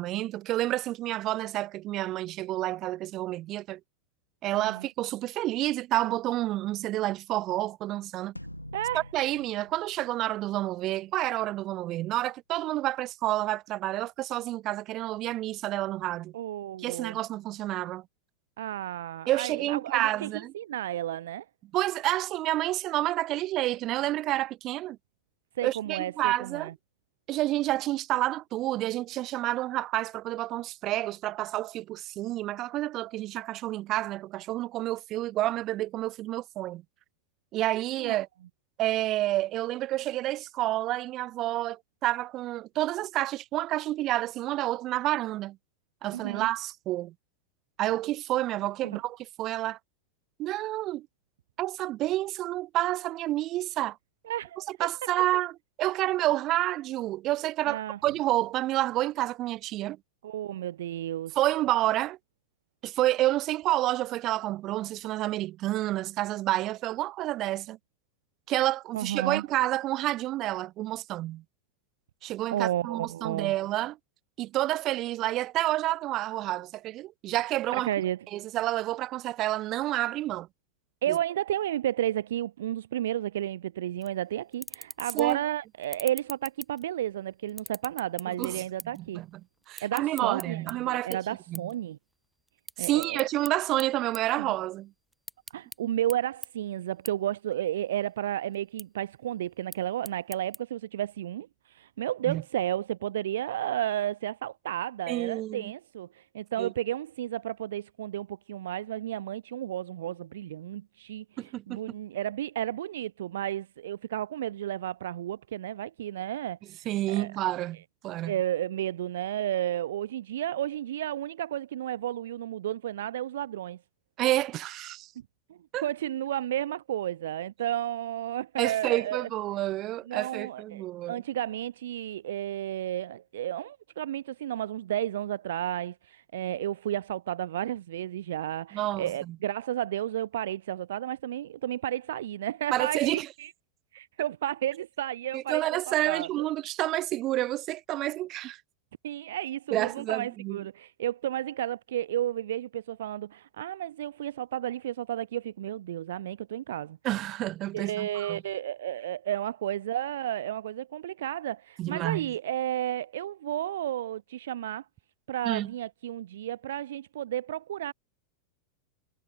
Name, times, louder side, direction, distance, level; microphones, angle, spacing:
voice 1, 0.0-3.8 4.4-8.3 8.9-16.3 16.8-18.0 19.3-20.5 21.7-25.0 25.6-26.7 27.3-36.8 37.5-38.3 38.8-45.6 46.0-47.1 47.8-49.8 50.4-51.1 51.6-54.0 54.8-55.5 55.8-60.0 61.4-62.2 62.8-67.8 68.5-71.4 72.2-74.0 74.4-77.9 78.3-80.5 81.1-81.2 85.1-85.4 88.4-88.6 89.0-89.3 89.7-91.2 91.5-91.6 92.8-94.9 102.3-102.4 105.1-105.7 106.6-106.7 111.4-111.8 116.9-117.8 118.0-118.3 124.2-125.1 125.7-125.8 128.6-131.2 138.7-139.4 142.7-143.3 145.3-148.6 149.7-150.6 157.0-158.4 161.8-162.3 165.4-165.7, right 15 dB, 35° right, 2.1 m, -29 dB
voice 2, 4.5-4.9 8.7-9.0 16.3-17.2 18.6-21.4 25.6-26.7 38.0-38.2 46.1-46.5 48.8-49.0 54.2-54.7 57.7-58.0 60.2-61.4 68.9-69.4 72.5-73.5 77.7-78.2 81.0-89.2 89.8-92.0 92.8-93.3 94.4-94.6 95.5-117.3 118.3-123.8 125.5-129.3 130.1-143.5 143.9-146.5 149.0-157.0 157.7-164.9 165.3-167.9, right 12 dB, 60° right, 0.9 m, -32 dB
sound 1, 8.4-10.9, equal, 90° left, 2.8 m, -45 dB
sound 2, 84.0-84.1 84.5-85.4 85.8-87.1 87.5-89.1 89.3-90.7 91.1-91.3 91.5-91.7 92.1-93.5 93.8-94.8 95.1-95.8 96.1-96.2 96.4-96.5 97.1-97.2 97.5-98.1 98.5-98.8 99.5-100.6, right 1 dB, ahead, 1.5 m, -41 dB
figure-of-eight pair, 90°, 0 cm